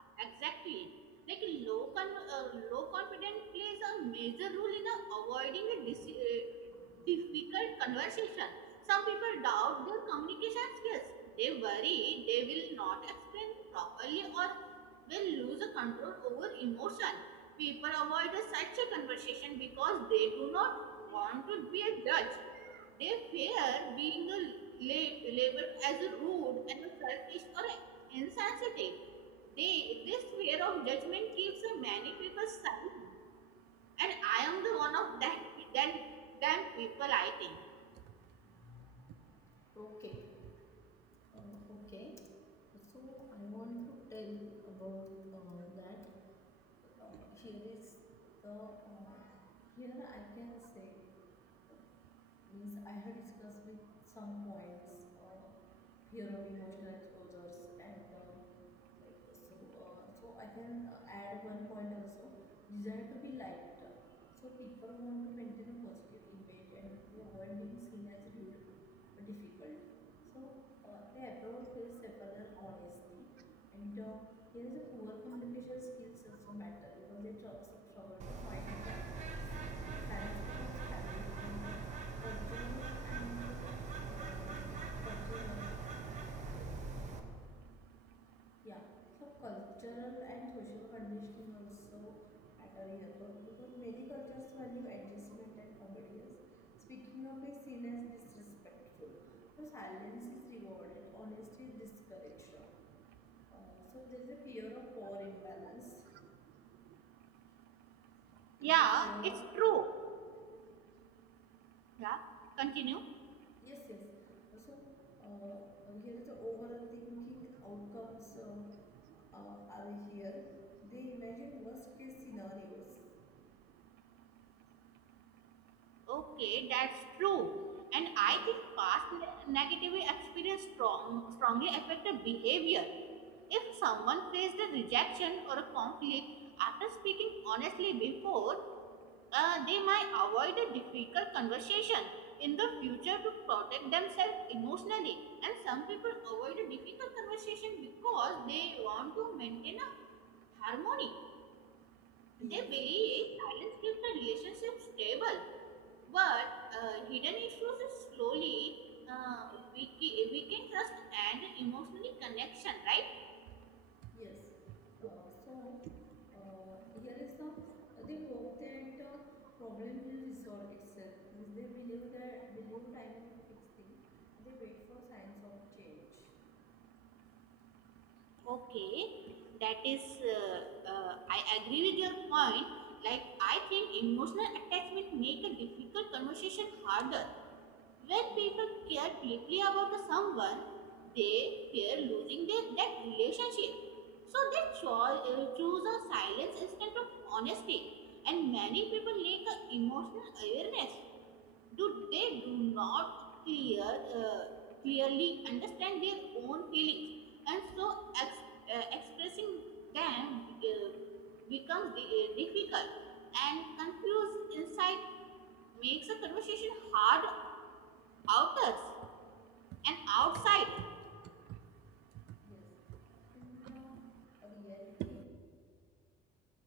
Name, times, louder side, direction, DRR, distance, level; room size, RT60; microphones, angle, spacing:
voice 1, 0.2-0.9 1.3-6.5 7.1-8.5 8.9-11.0 11.4-14.6 15.1-17.2 17.6-20.8 21.1-22.3 23.0-24.6 24.8-27.8 28.1-28.9 29.6-32.9 34.0-35.4 35.7-36.0 36.4-37.6 108.6-109.9 112.0-112.2 112.6-113.0 126.1-126.9 127.2-127.5 127.9-132.9 133.5-136.2 136.6-138.6 139.3-142.1 142.4-145.2 145.4-149.9 150.6-151.1 152.5-155.4 156.1-158.7 159.1-163.1 178.5-179.1 179.6-182.7 183.0-187.3 188.1-190.7 191.2-193.8 194.3-197.8 198.2-200.9 201.8-203.1 203.5-204.5 204.8-207.0 207.5-208.3 208.7-209.6 209.9-210.9 211.5-212.9 213.3-215.0 215.8-217.3 218.3-218.8 219.8-220.8, right 11 dB, 80° right, 11 dB, 0.4 m, -36 dB
voice 2, 6.8-7.3 9.0-9.1 21.1-21.2 31.9-32.4 38.0-40.5 41.3-42.3 42.7-46.2 46.8-48.0 48.4-51.1 51.7-51.9 52.3-55.5 56.1-58.5 59.0-68.7 69.2-69.9 70.3-73.4 73.7-79.5 80.1-81.9 82.2-83.8 84.2-84.8 85.0-85.8 88.6-96.4 96.9-102.7 103.5-106.1 108.2-109.5 113.6-123.0 128.2-128.5 152.4-153.1 164.1-164.5 165.0-166.1 166.3-174.1 174.4-176.3 188.3-188.5 220.2-220.5 222.4-222.8 223.3-224.1 224.4-225.2, equal, 15° left, 1 dB, 1.1 m, -50 dB
Bird, 78.2-87.2, right 3 dB, 45° right, 0.7 m, -43 dB
11.0 x 6.1 x 2.8 m, 2.1 s
cardioid pair, 110°, 17 cm